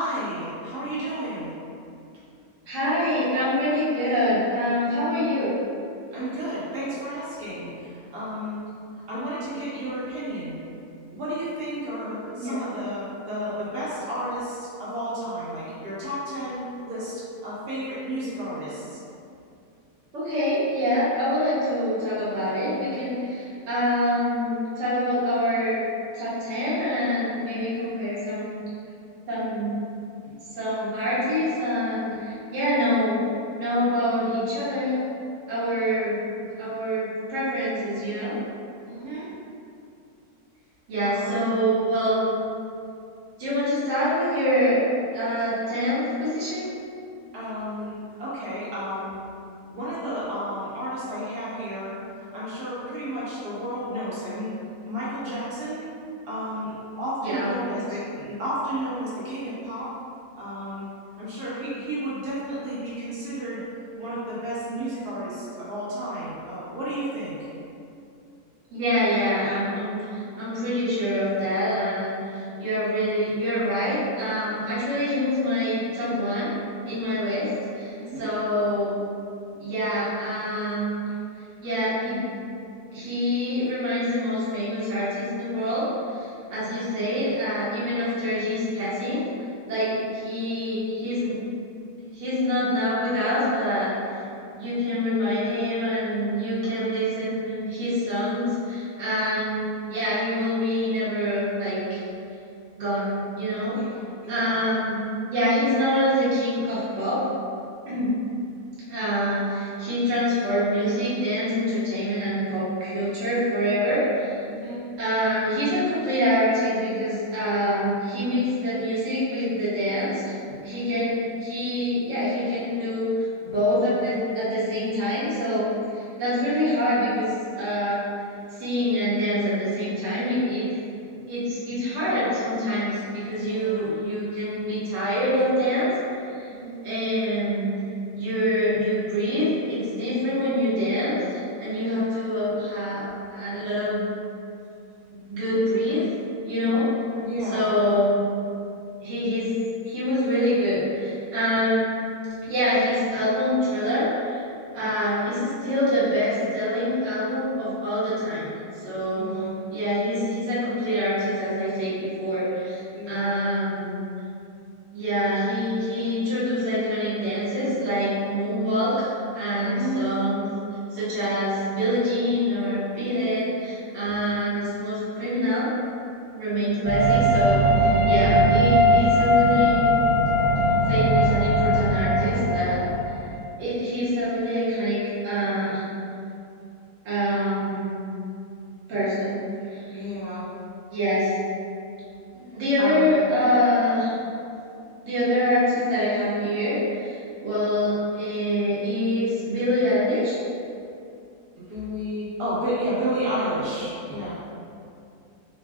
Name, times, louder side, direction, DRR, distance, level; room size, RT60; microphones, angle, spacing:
voice 1, 0.0-1.6 6.1-8.6 9.1-10.6 11.1-19.0 30.2-30.3 38.9-39.3 41.0-41.6 47.3-49.2 49.7-51.9 52.3-54.5 54.9-55.9 56.3-59.9 60.4-60.9 61.2-63.6 64.0-67.4 77.3-77.4 78.0-78.3 99.3-99.4 103.7-104.6 114.1-114.8 120.5-121.1 133.4-133.9 136.5-136.8 141.9-142.0 146.7-147.7 154.8-154.9 159.1-159.5 162.9-163.5 169.6-170.1 174.1-174.4 176.4-176.7 189.9-190.4 192.5-193.3 201.6-204.3, equal, 85° right, -10 dB, 1.7 m, -32 dB
voice 2, 2.7-5.5 12.3-12.7 20.1-25.8 26.1-28.6 29.3-29.8 30.5-33.2 33.6-35.0 35.5-36.2 36.6-38.4 40.9-42.2 43.4-44.8 45.1-46.7 57.2-57.7 68.7-76.5 76.8-79.0 79.6-81.1 81.6-82.3 82.9-89.3 89.7-91.4 92.1-93.9 94.6-102.0 102.7-103.8 104.3-105.0 105.3-107.3 107.8-108.2 108.9-114.4 115.0-120.3 120.6-128.0 128.6-130.8 131.3-136.5 136.8-137.7 138.1-144.0 145.1-146.0 146.4-146.9 147.5-148.2 149.0-149.5 149.8-152.0 152.4-154.4 154.7-158.5 158.8-164.0 164.9-170.5 170.9-175.7 176.4-179.8 180.9-182.8 183.6-185.9 187.0-188.0 188.9-190.0 190.9-191.3 192.5-194.1 195.0-200.4, equal, 55° right, -10 dB, 1.4 m, -25 dB
sound 1, 176.9-183.3, equal, 45° left, 0.6 m, -20 dB
4.0 x 2.2 x 3.4 m, 2.5 s
omnidirectional pair, 1.6 m